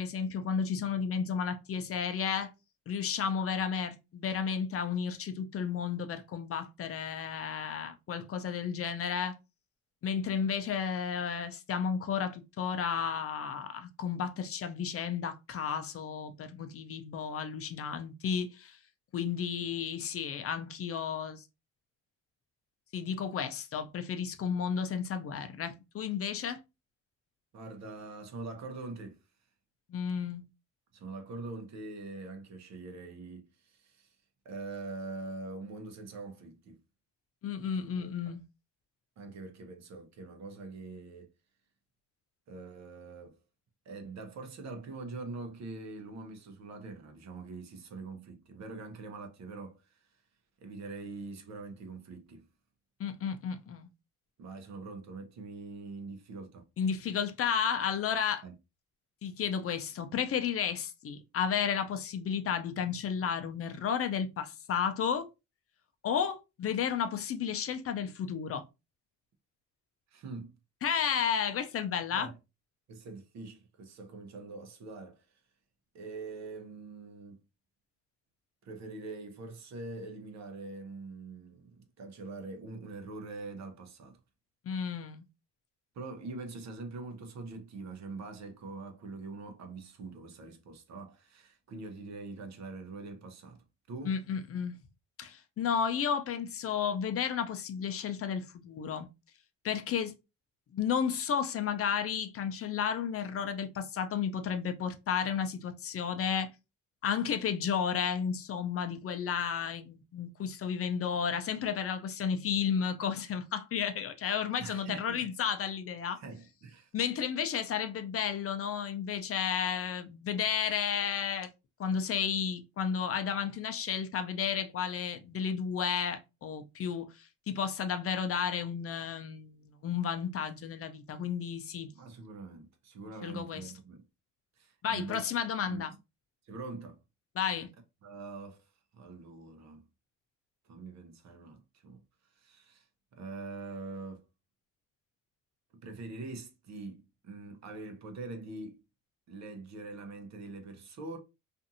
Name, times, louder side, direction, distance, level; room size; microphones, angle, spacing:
voice 1, 0.0-2.5 2.9-9.4 10.0-18.8 19.1-21.4 22.9-26.6 29.9-30.4 37.4-38.4 53.0-53.9 56.8-58.4 59.2-65.3 66.0-68.6 70.8-72.3 84.7-85.2 94.1-94.8 95.2-99.1 99.6-100.1 100.7-106.5 107.0-116.2 116.9-121.5 121.8-131.9 133.2-133.7 134.8-135.9 137.4-137.7, left 7 dB, 50° left, 0.5 m, -32 dB
voice 2, 27.5-29.2 30.9-34.1 34.4-36.8 37.6-38.3 39.2-41.3 42.5-43.4 43.8-50.1 50.6-52.5 54.4-56.6 58.4-58.5 70.1-70.5 72.1-72.4 72.9-75.3 75.9-77.4 78.6-84.2 85.9-94.2 114.6-115.3 116.2-116.9 131.9-134.0 134.6-135.2 135.7-136.0 136.4-137.0 138.0-139.8 140.6-142.0 142.3-142.9 143.1-144.2 145.8-148.8 149.3-151.2, right 3 dB, 60° right, 0.8 m, -44 dB
2.5 x 2.5 x 2.6 m
cardioid pair, 90°, 30 cm